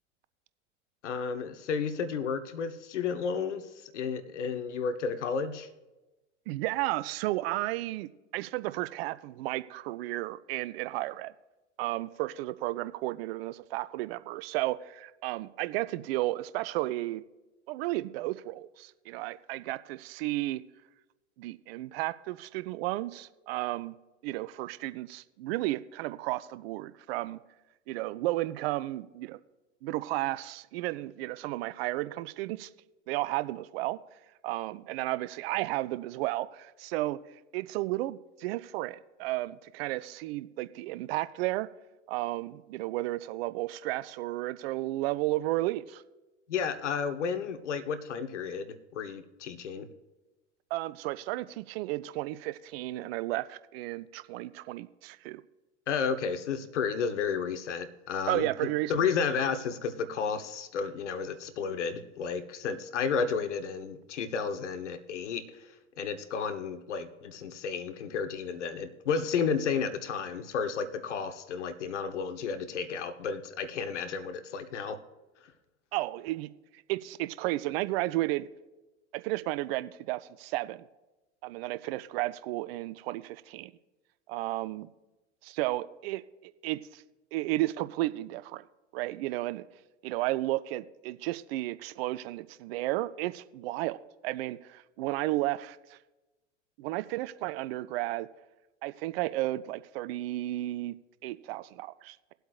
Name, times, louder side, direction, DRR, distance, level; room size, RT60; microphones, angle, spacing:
voice 1, 1.0-5.7 46.5-49.9 55.9-58.5 58.9-75.0, left 6 dB, 75° left, 10 dB, 1.0 m, -32 dB
voice 2, 6.5-11.3 11.8-17.2 17.7-20.6 21.4-23.9 24.2-27.4 27.9-29.4 29.8-32.7 33.1-34.0 34.4-37.2 37.5-41.7 42.1-46.0 50.7-55.4 58.3-58.9 75.9-76.5 76.9-78.5 79.1-80.9 81.4-83.7 84.3-84.9 85.4-87.0 87.3-88.6 88.9-89.7 90.0-96.0 96.8-98.3 98.8-101.0 101.2-102.2, right 17 dB, 55° right, 15 dB, 0.5 m, -33 dB
20.5 x 7.9 x 2.4 m, 1.1 s
hypercardioid pair, 85°, 36 cm